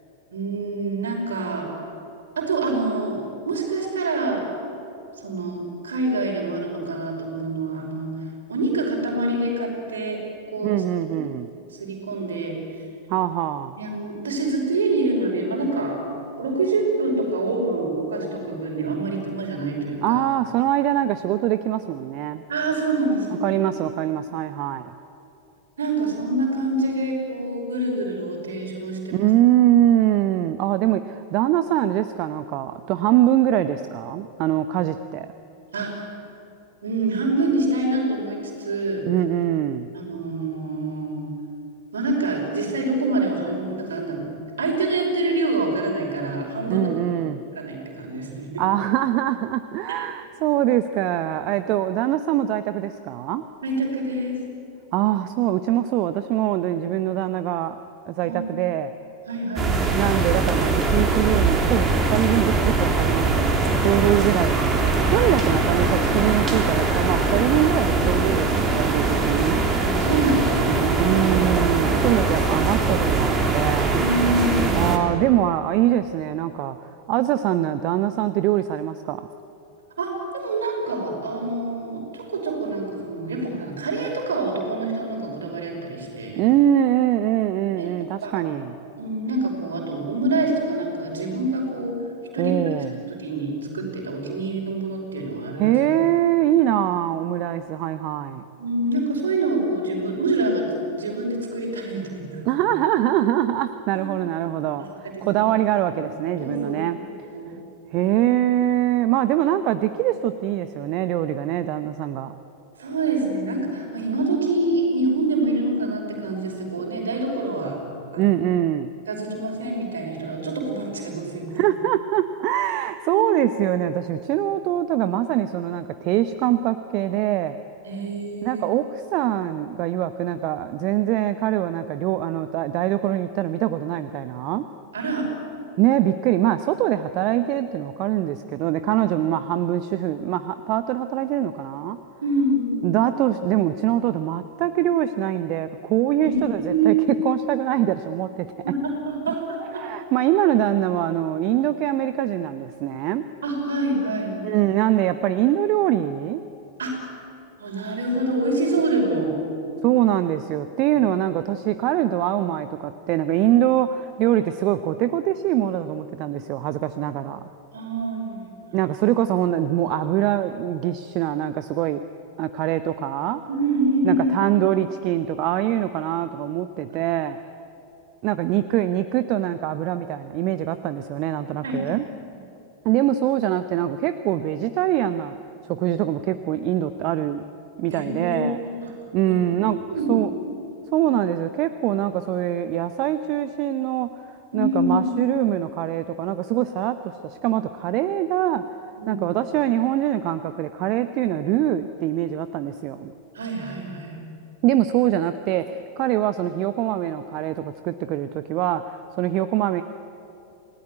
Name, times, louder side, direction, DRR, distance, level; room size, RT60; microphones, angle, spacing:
voice 1, 0.3-1.7 2.4-4.5 5.2-8.1 8.5-10.2 10.5-10.8 11.8-12.6 13.8-16.0 16.4-20.2 22.5-23.5 25.8-29.3 35.7-36.1 36.8-39.1 39.9-41.3 41.9-46.9 47.2-47.3 47.6-48.6 53.6-54.4 58.2-58.4 59.3-59.8 70.0-71.2 74.0-75.0 80.0-86.4 87.8-87.9 88.2-88.5 89.0-92.0 92.3-95.7 98.6-102.5 103.9-104.1 104.8-105.4 105.9-106.1 106.4-106.8 107.3-107.6 112.8-117.8 118.1-118.4 119.1-121.6 123.1-123.3 127.9-128.6 134.9-135.3 142.2-142.9 146.2-146.4 146.7-147.0 148.6-149.9 153.4-154.4 156.8-157.0 157.6-159.3 160.9-161.0 167.7-168.5 173.5-174.3 181.6-182.0 187.9-188.9 189.2-190.3 194.5-195.0 199.0-199.2 203.3-204.2, right 2 dB, 65° right, 1 dB, 5.6 m, -26 dB
voice 2, 10.6-11.5 13.1-13.7 20.0-22.4 23.4-24.9 29.1-35.3 39.1-39.9 46.7-47.4 48.6-53.4 54.9-57.8 58.1-58.9 59.9-64.8 65.1-69.6 71.0-74.0 74.7-76.8 77.1-79.3 86.3-88.8 92.4-92.9 95.6-98.4 102.4-107.0 107.9-112.3 118.2-118.9 121.6-127.6 128.4-134.6 135.8-142.0 142.8-148.5 149.7-153.2 154.4-156.4 159.8-167.4 168.7-172.0 172.4-173.4 174.0-177.4 178.2-182.0 182.8-185.3 185.6-187.4 187.8-188.6 189.1-189.8 190.1-190.3 190.9-194.1 194.5-198.6 199.1-203.1 204.6-209.8, right 13 dB, 40° right, 12 dB, 0.8 m, -23 dB
Very Quiet Forest Ambience, 59.6-75.0, right 3 dB, 20° right, 3.3 m, -21 dB
28.0 x 18.0 x 9.5 m, 2.8 s
figure-of-eight pair, 90°, 0 cm